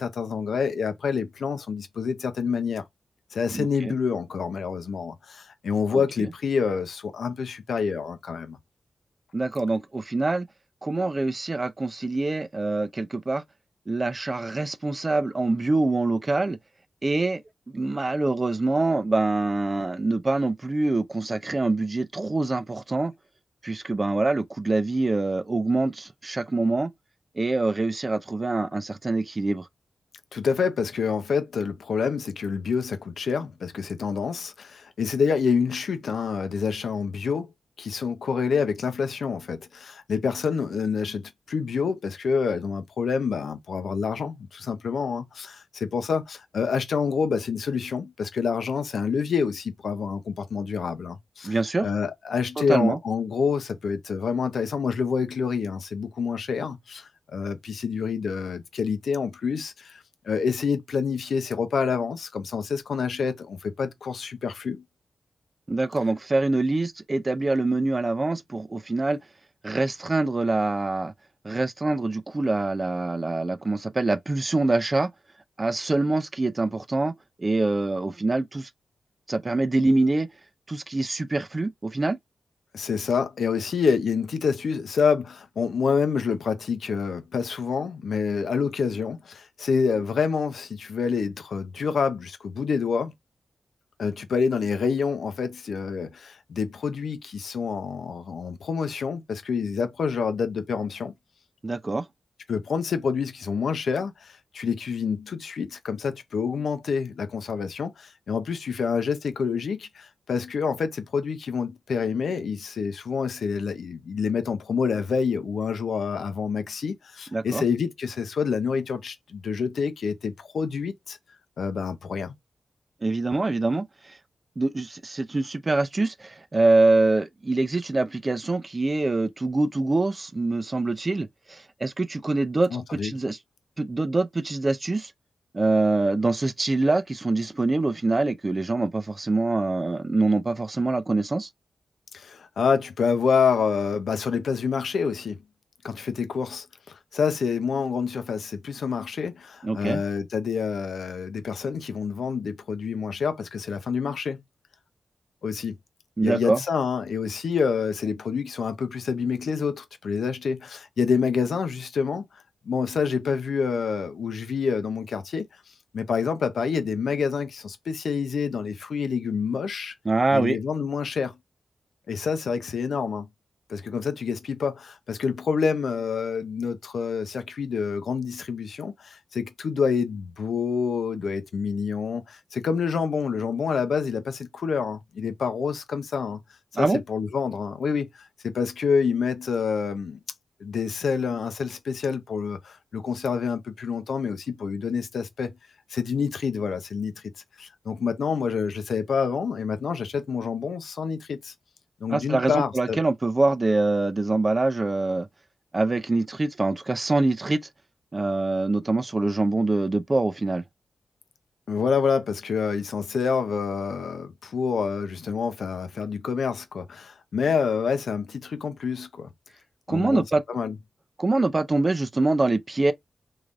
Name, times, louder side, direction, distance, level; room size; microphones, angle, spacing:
voice 1, 0.0-2.8 3.3-8.6 30.3-37.5 37.8-51.6 51.8-64.8 82.7-93.1 94.0-101.1 102.5-121.2 121.6-122.3 132.7-133.1 142.1-145.4 145.8-154.4 155.4-155.8 156.2-162.3 162.7-165.5 165.9-169.9 170.3-171.4 172.1-173.3 173.7-186.4 186.8-190.2 190.6-195.5 195.9-197.1 197.6-201.5 202.0-203.0 211.7-219.3 219.9-220.7, left 6 dB, 80° left, 0.6 m, -27 dB
voice 2, 3.5-3.9 5.9-6.3 9.3-10.5 10.8-13.4 13.9-16.6 17.0-17.4 17.7-23.1 23.6-26.9 27.4-29.6 51.4-51.9 52.6-53.0 65.7-69.2 69.6-71.1 71.4-75.1 75.6-77.1 77.4-78.7 79.3-80.3 80.7-82.2 101.6-102.0 117.3-117.6 123.0-123.9 124.6-133.4 133.8-135.1 135.5-141.5 149.6-150.0 156.2-156.6 170.1-170.6 186.8-187.0 202.1-205.3 205.7-207.6 208.1-210.6 219.9-220.4 221.2-222.9, right 2 dB, 30° right, 0.5 m, -24 dB
3.5 x 3.2 x 2.5 m
wide cardioid pair, 90°, 0 cm